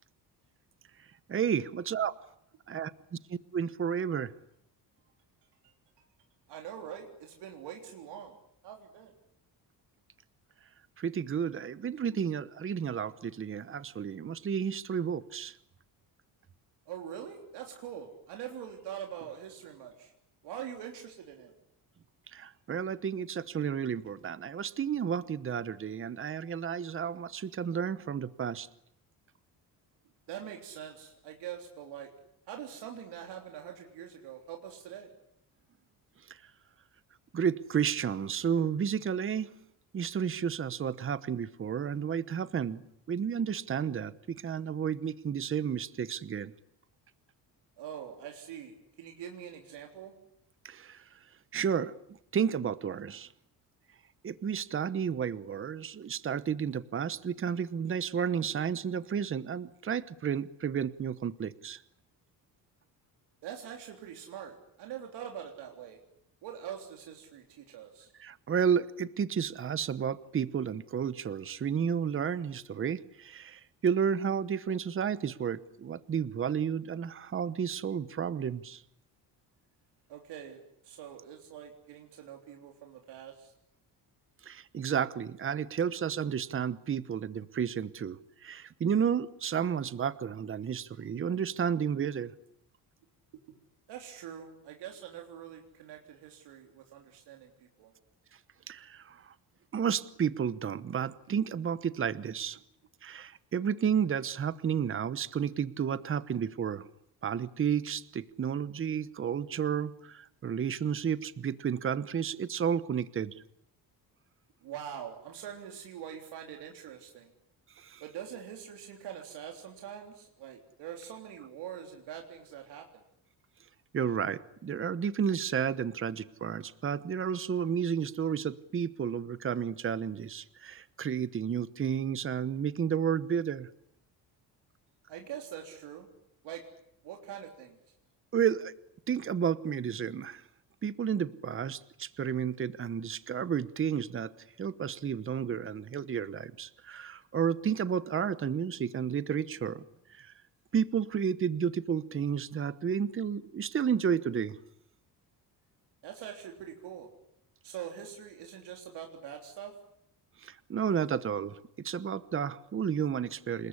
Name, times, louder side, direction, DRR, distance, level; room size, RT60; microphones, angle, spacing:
voice 1, 1.3-2.1 2.7-2.9 3.3-4.3 11.0-15.5 22.3-28.7 36.3-36.4 37.3-39.5 39.9-42.8 43.1-46.5 50.6-51.0 51.5-52.0 52.3-53.3 54.2-61.8 68.2-78.8 84.4-92.3 98.7-99.3 99.7-102.6 103.0-106.9 107.2-113.4 117.8-118.0 123.9-133.7 138.3-138.7 139.1-140.4 140.8-144.3 144.6-149.8 150.1-150.3 150.7-154.6 160.4-161.6 161.8-163.7, right 7 dB, 30° right, 16 dB, 1.1 m, -32 dB
voice 2, 6.5-8.3 8.6-9.1 16.9-20.1 20.4-21.5 30.3-32.1 32.5-35.1 47.8-50.1 63.4-66.0 66.4-68.1 80.1-83.5 93.5-93.6 93.9-97.9 114.6-117.3 118.0-123.0 135.1-136.1 136.4-136.6 137.0-137.8 156.0-157.1 157.6-159.7, right 9 dB, 80° right, 2 dB, 3.7 m, -44 dB
27.0 x 21.5 x 9.9 m, 0.75 s
cardioid pair, 135°, 41 cm